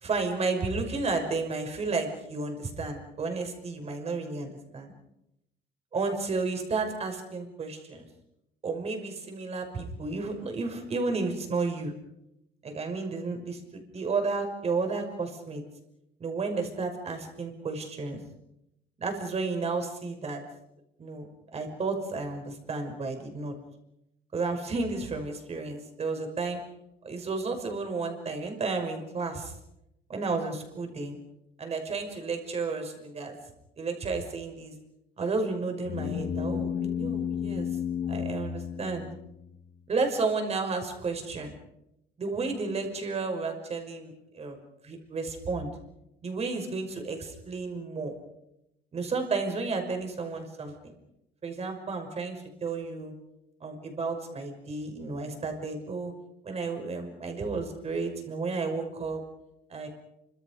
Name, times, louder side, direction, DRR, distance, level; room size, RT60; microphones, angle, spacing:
voice 1, 0.0-4.9 5.9-8.1 8.6-11.9 12.6-15.6 16.2-18.2 19.0-20.4 21.0-23.5 24.3-26.6 27.0-29.5 30.1-31.2 31.6-33.4 33.8-34.8 35.2-37.7 38.0-39.1 39.9-41.5 42.2-44.6 44.8-45.7 46.2-48.2 48.9-50.9 51.4-53.1 53.6-56.1 56.4-59.2 59.7-59.9, right 3 dB, 40° right, 5 dB, 5.8 m, -32 dB
sound 1, 35.8-39.5, left 8 dB, 55° left, 2.2 m, -32 dB
29.0 x 26.0 x 5.3 m, 0.87 s
cardioid pair, 110°, 17 cm